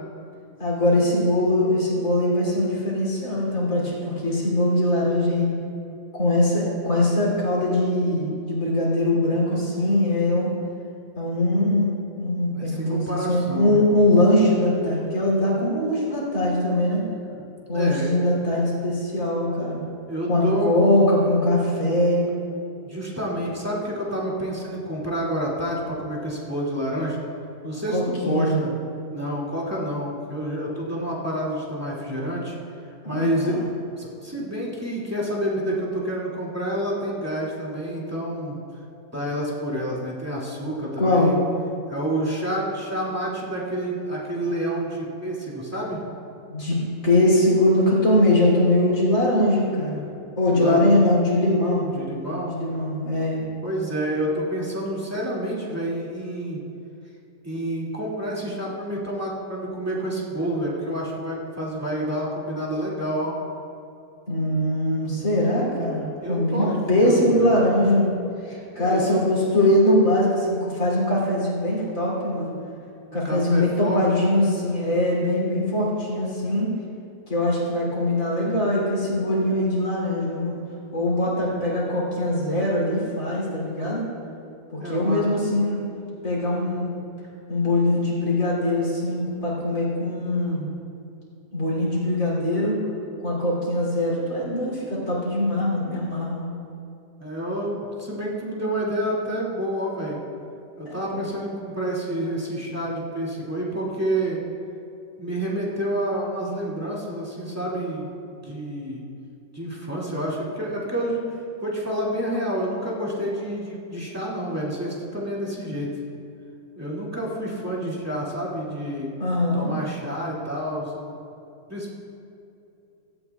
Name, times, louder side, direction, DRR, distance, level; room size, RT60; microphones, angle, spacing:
voice 1, 0.6-5.4 6.1-10.5 11.1-17.0 17.7-19.8 20.3-22.3 27.9-28.6 33.0-33.6 41.0-41.3 46.5-46.8 47.0-50.0 50.4-51.9 52.5-53.4 64.3-68.1 68.4-72.5 73.1-76.7 77.3-80.6 80.9-84.1 84.7-85.8 86.2-86.9 87.5-90.6 91.5-92.8 93.2-96.4 100.8-101.2 119.2-119.7, left 1 dB, 55° left, -4 dB, 3.5 m, -22 dB
voice 2, 12.5-13.8 17.7-18.1 20.1-20.8 22.8-27.2 27.6-28.7 29.1-32.6 33.0-33.6 34.0-38.6 39.1-41.4 41.9-46.0 50.5-50.8 52.0-52.5 53.6-56.6 57.4-63.3 66.2-66.7 67.0-67.6 68.7-69.3 73.2-74.0 84.8-85.2 97.2-100.2 100.8-104.4 105.2-108.1 108.4-109.0 109.5-111.2 111.6-115.9 116.8-119.1 119.5-121.1 121.7-121.9, right 1 dB, 10° right, -5 dB, 2.1 m, -28 dB
16.5 x 13.0 x 2.3 m, 2.6 s
omnidirectional pair, 1.7 m